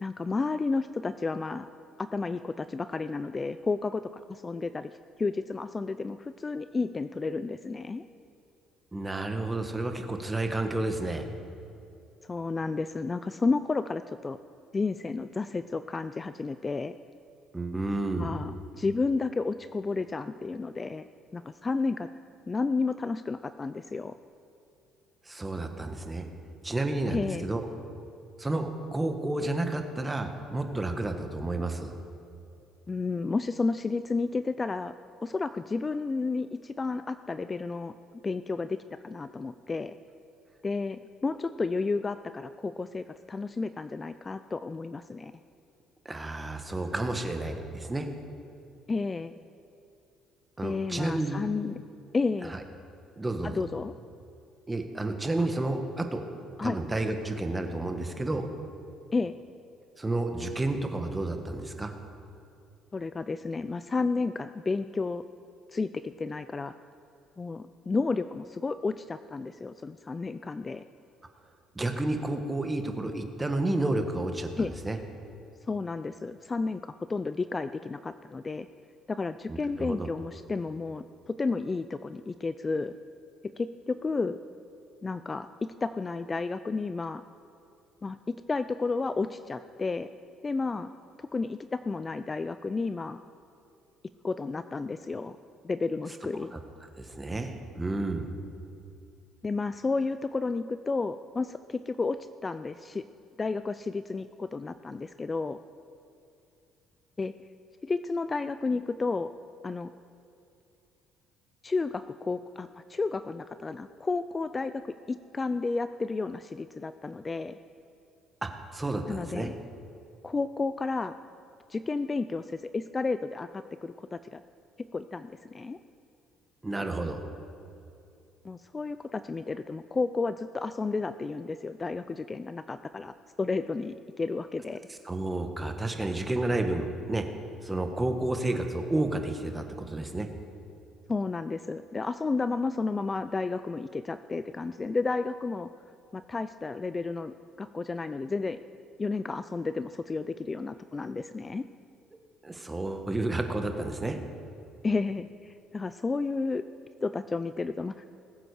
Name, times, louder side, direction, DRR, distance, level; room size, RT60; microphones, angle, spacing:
voice 1, 0.0-1.7 2.0-4.0 4.3-4.9 5.2-8.0 12.2-14.4 14.7-16.9 18.2-21.0 21.3-22.1 22.5-24.1 27.1-27.5 32.9-34.9 35.2-39.9 40.6-45.3 48.9-49.3 50.6-51.8 52.1-52.5 53.4-53.9 55.4-55.5 56.6-56.8 59.1-59.3 62.9-65.2 65.7-66.7 67.4-70.8 74.6-74.7 75.7-78.7 79.1-82.9 83.6-84.4 85.0-87.2 88.0-90.1 90.4-90.9 91.2-93.2 94.2-95.4 95.6-96.6 99.4-102.2 102.4-103.0 103.4-105.6 107.2-107.4 107.8-109.3 109.6-109.9 111.6-117.6 119.1-119.5 120.2-121.2 121.7-124.4 124.9-125.8 128.4-134.8 141.1-145.7 146.1-148.6 149.0-151.6 154.8-156.6 157.0-158.0, left 3 dB, 25° left, 12 dB, 0.3 m, -32 dB
voice 2, 8.9-11.3 17.5-18.4 25.3-26.2 26.6-27.7 28.4-31.9 46.0-48.1 50.6-51.3 52.5-52.6 53.2-53.6 54.7-56.2 56.6-58.5 60.0-61.9 71.7-75.0 79.5-80.1 96.5-96.6 97.0-98.3 118.4-119.5 126.6-127.2 134.9-137.2 137.6-140.3 152.4-154.2, right 2 dB, 15° right, 5 dB, 1.2 m, -31 dB
20.0 x 7.8 x 4.8 m, 2.6 s
cardioid pair, 110°, 0 cm